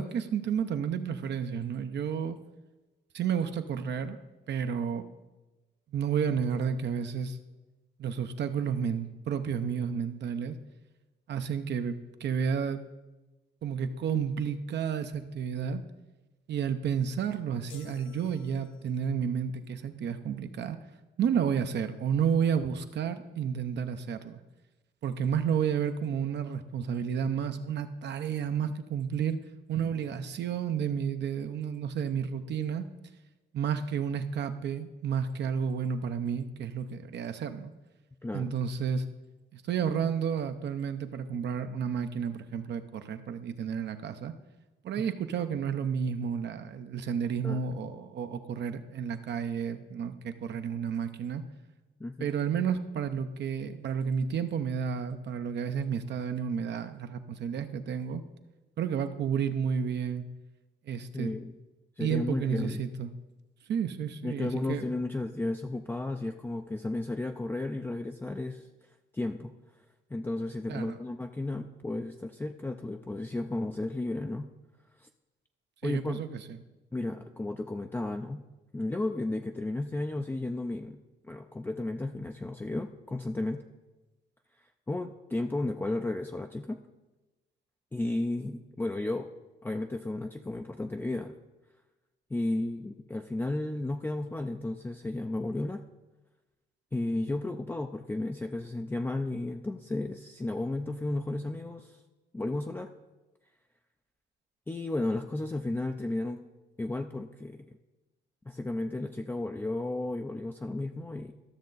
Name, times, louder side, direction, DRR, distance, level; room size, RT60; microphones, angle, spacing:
voice 1, 0.0-2.4 3.1-4.2 4.5-5.0 5.9-7.4 8.0-10.6 11.3-12.8 13.6-15.8 16.5-20.8 21.2-24.4 25.0-29.4 29.7-32.9 33.5-37.7 38.3-39.0 39.5-44.3 44.8-51.4 52.2-58.2 58.8-60.2 60.9-61.3 62.0-63.1 63.7-64.8 70.7-71.0 75.8-76.6, right 7 dB, 60° right, 8 dB, 0.7 m, -31 dB
sound 1, 17.7-19.1, left 7 dB, 85° left, 1.1 m, -53 dB
voice 2, 61.1-61.5 62.0-62.8 64.2-68.7 69.1-69.5 70.1-74.5 75.0-75.1 75.8-76.2 76.9-78.4 78.7-81.0 81.2-83.6 84.9-86.8 87.9-89.3 89.6-91.4 92.3-95.8 96.9-102.0 102.3-102.9 104.7-106.4 106.8-107.7 108.5-111.3, left 2 dB, 10° left, 5 dB, 0.4 m, -33 dB
13.0 x 6.4 x 4.0 m, 1.1 s
cardioid pair, 90°, 20 cm